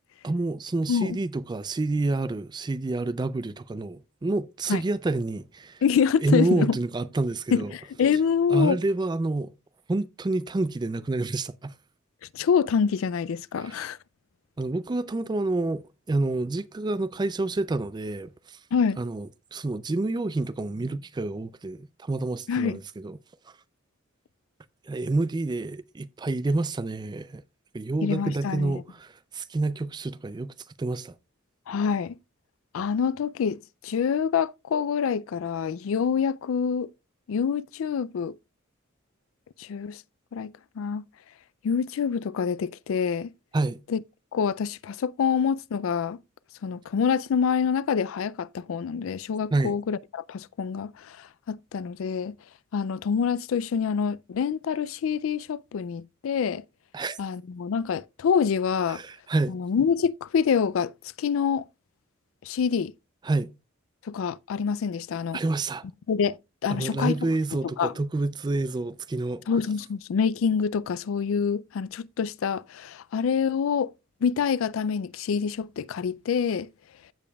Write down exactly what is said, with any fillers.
あ、もうその も シーディー とか シーディーアール、シーディーアールダブリュー とかの、のう、はい。次あたりに あたり エヌオー っていうの。のがあったんですけど、えの、あれはあの、本当に短期でなくなりました。超短期じゃないですか。あの、僕はたまたまあの、あの、実家があの会社をしてたので、はい。あの、その事務用品とかも見る機会が多くて、たまたま知ってたんではい。すけど、いや エムディー でいっぱい入れましたね。洋楽入れましだけの好たね。きな曲集とかよく作ってました。はい。あの時、中学校ぐらいからようやく YouTube、中ちゅうぐらいかな。YouTube とか出てきて、はい。で、こう私パソコンを持つのが、その友達の周りの中で早かった方なので、小学はい。校ぐらいからパソコンがあったので、あの友達と一緒にあのレンタル シーディー ショップに行って、あのなんか当時ははい。あのミュージックビデオが付きの シーディー はい。とかありませんでした？ああの、りました。で、あのあの、ライブ初回特映像とか典とか、特別映像付きの、そうそうそうそう、メイキングとかそういうあのちょっとしたあれを見たいがために シーディー ショップで借りて、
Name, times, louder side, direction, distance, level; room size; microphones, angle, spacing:
voice 1, 0.2-5.8 6.2-7.7 8.5-9.5 9.9-11.7 13.6-13.8 14.6-18.6 19.0-23.2 24.9-27.4 27.7-31.1 43.5-43.8 49.5-49.8 56.9-57.2 58.9-59.5 63.2-63.5 65.3-65.9 66.7-69.4, right 2 dB, 20° right, 0.3 m, -28 dB
voice 2, 5.8-6.8 7.5-8.8 12.3-14.0 18.7-19.0 22.5-22.8 28.0-28.8 31.7-32.2 32.7-36.9 37.3-38.4 39.6-40.0 40.3-41.0 41.6-43.3 43.9-44.0 44.3-46.2 46.6-52.3 52.7-56.6 57.2-59.0 59.5-60.9 61.2-61.7 62.4-62.9 64.1-65.4 66.1-67.2 67.8-67.9 69.5-73.9 74.2-76.7, left 6 dB, 70° left, 0.3 m, -26 dB
15.0 x 5.1 x 2.3 m
head